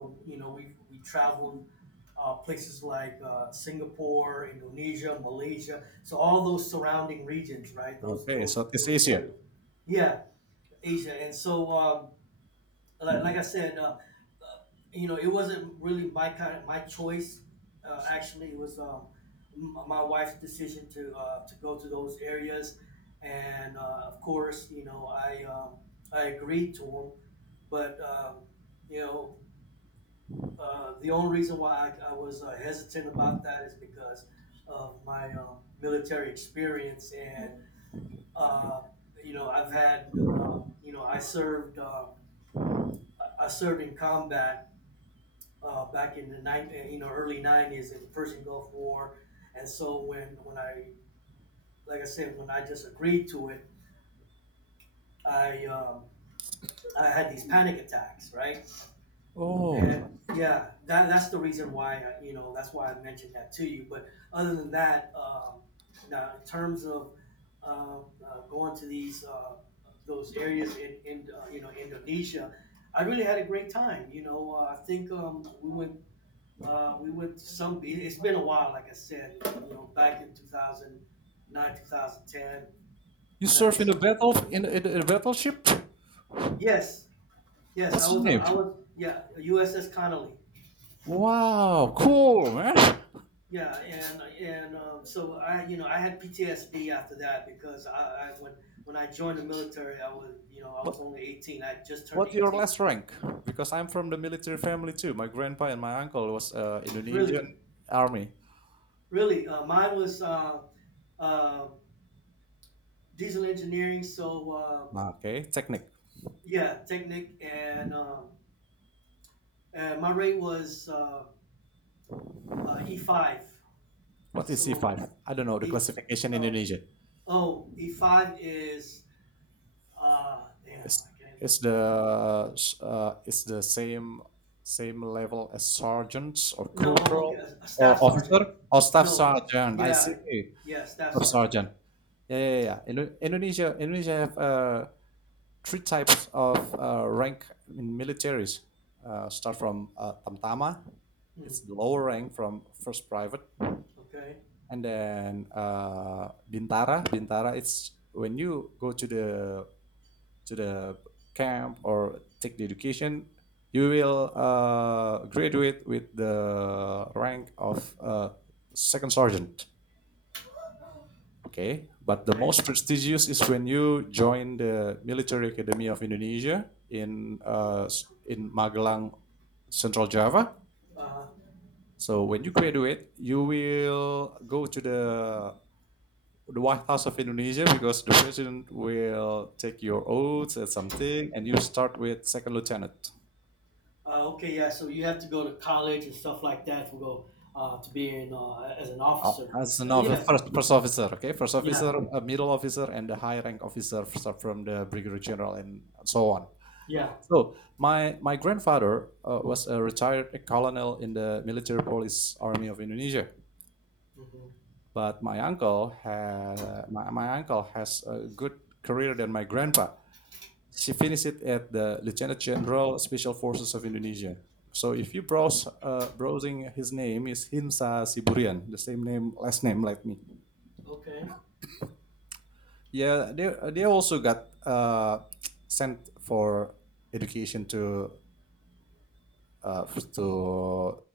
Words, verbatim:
You know, we we traveled uh, places like uh, Singapore, Indonesia, Malaysia. So all those surrounding regions, right? Those Okay, those so it's those easier. countries. Yeah, Asia. And so, um, like, like I said, uh, uh, you know, it wasn't really my kind of my choice. Uh, actually, it was um, m- my wife's decision to uh, to go to those areas, and uh, of course, you know, I um, I agreed to them, but um, you know, uh, the only reason why I, I was uh, hesitant about that is because of my um, military experience, and uh, you know, I've had uh, you know, I served. Um, I served in combat uh, back in the nine, you know, early nineties in the Persian Gulf War, and so when when I, like I said, when I just agreed to it, I um, I had these panic attacks, right? And Oh, yeah, that that's the reason why I, you know, that's why I mentioned that to you. But other than that, um, now in terms of uh, uh, going to these uh, those areas in in uh, you know, Indonesia, I really had a great time. You know, uh, I think um, we went uh, we went to some. It's been a while, like I said. You know, back in two thousand nine, two thousand ten. you serve in the That's battle in, in, in the battleship? yes, yes. I What's the was name? I was yeah, U S S Connolly. Wow, cool, man. Yeah, and and um, so I, you know, I had P T S D after that because I, I when when I joined the military, I was, you know, I was What only eighteen. I just turned what your eighteen. last rank? Because I'm from the military family too. My grandpa and my uncle was uh, Really, Indonesian army. really, uh, mine was uh, uh, diesel engineering. So uh, Okay, technique. yeah, Technic, and um, and my rate was uh, uh, E five. What is C five? So I don't know the E classification in uh, Indonesia. oh, E five is uh, damn, It's I can't even. it's the uh, it's the same same level as sergeants or No, okay, corporal a, a or staff sergeant. officer or staff No, sergeant. I see. yeah, yeah, staff Staff sergeant. sergeant. Yeah, yeah, yeah. Indo- Indonesia, Indonesia have uh, three types of uh, rank in militaries. Uh, start from uh, tamtama. It's the Mm, lower rank from first private, okay. and then uh, bintara. Bintara. It's when you go to the to the camp or take the education, you will uh, graduate with the rank of uh, second sergeant. Okay, but the most Okay. prestigious is when you join the Military Academy of Indonesia in uh, in Magelang, Central Java. Uh, So when you graduate, you will go to the the White House of Indonesia because the president will take your oaths or something, and you start with second lieutenant. uh, okay, yeah. So you have to go to college and stuff like that to go uh, to be in uh, as an Oh, officer. as an Uh, officer, yes, first, first officer, okay, first officer, yeah, a middle officer, and the high rank officer start from the brigadier general and so on. yeah. So my my grandfather uh, was a retired colonel in the military police army of Indonesia. Hmm. But my uncle had my, my uncle has a good career than my grandpa. She finished it at the Lieutenant General Special Forces of Indonesia. So if you browse uh, browsing his name is Hinsa Siburian, the same name last name like me. Okay. Yeah, they they also got uh, sent for education to uh, to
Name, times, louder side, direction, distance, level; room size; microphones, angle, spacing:
voice 1, 0.0-1.6 2.2-9.3 9.9-10.2 10.8-12.1 13.0-14.2 14.4-14.6 14.9-17.4 17.8-19.0 19.5-22.7 23.2-25.7 26.1-27.1 27.7-28.4 28.9-29.3 30.6-34.2 34.7-37.6 38.1-38.8 39.2-40.6 40.8-42.1 43.2-44.6 45.6-49.1 49.5-50.9 51.9-53.6 55.2-56.0 56.8-58.9 59.7-60.0 60.3-64.0 64.3-65.6 65.9-67.1 67.6-69.6 70.1-72.5 72.9-75.9 76.6-81.0 81.5-82.7 83.5-84.0 86.6-86.9 87.8-88.7 89.0-90.3 93.5-98.6 98.9-102.6 106.9-107.4 109.1-110.6 111.2-111.7 113.2-114.9 116.4-118.3 119.7-121.2 122.6-123.4 124.5-124.8 125.6-125.8 126.3-126.5 127.3-129.0 129.9-131.4 131.7-131.8 136.7-138.2 139.0-139.2 139.7-140.2 140.6-141.3 151.4-151.6 154.1-154.4 170.3-171.0 172.3-172.5 177.6-177.7 180.9-181.5 190.9-191.0 194.0-197.2 197.5-199.5 199.8-200.2 201.6-201.8 206.9-207.1 214.2-214.5 216.6-216.7 220.3-220.5 222.5-222.7 226.0-226.1 230.8-231.3, right 1 dB, 50° right, 2.2 m, -31 dB
voice 2, 8.0-9.2 13.1-13.2 30.3-30.6 33.1-33.4 37.9-38.2 40.1-40.7 42.5-43.0 59.4-60.1 76.6-76.7 83.4-85.8 86.3-86.6 87.9-88.4 91.1-92.9 100.8-100.9 102.1-107.4 107.9-108.3 114.9-115.8 117.7-117.9 122.1-123.0 124.3-126.8 130.8-131.0 131.4-134.2 134.7-137.3 137.8-138.4 138.7-140.4 141.1-141.7 142.3-144.9 145.6-147.4 147.7-148.6 149.0-150.8 151.6-152.6 152.9-153.8 154.7-157.9 158.1-159.6 160.5-161.0 161.4-163.2 163.7-168.3 168.8-169.5 171.6-176.6 176.9-179.1 179.7-180.5 182.0-185.5 186.5-192.9 199.2-206.4 207.3-207.4 207.8-213.3 215.0-218.5 218.8-219.9 220.8-224.4 224.7-230.2 231.2-231.8 232.9-234.4 234.7-235.2 235.7-236.0 236.3-236.7 237.1-238.1 239.6-241.0, right 3 dB, 25° right, 0.4 m, -27 dB
8.7 x 5.7 x 3.7 m
head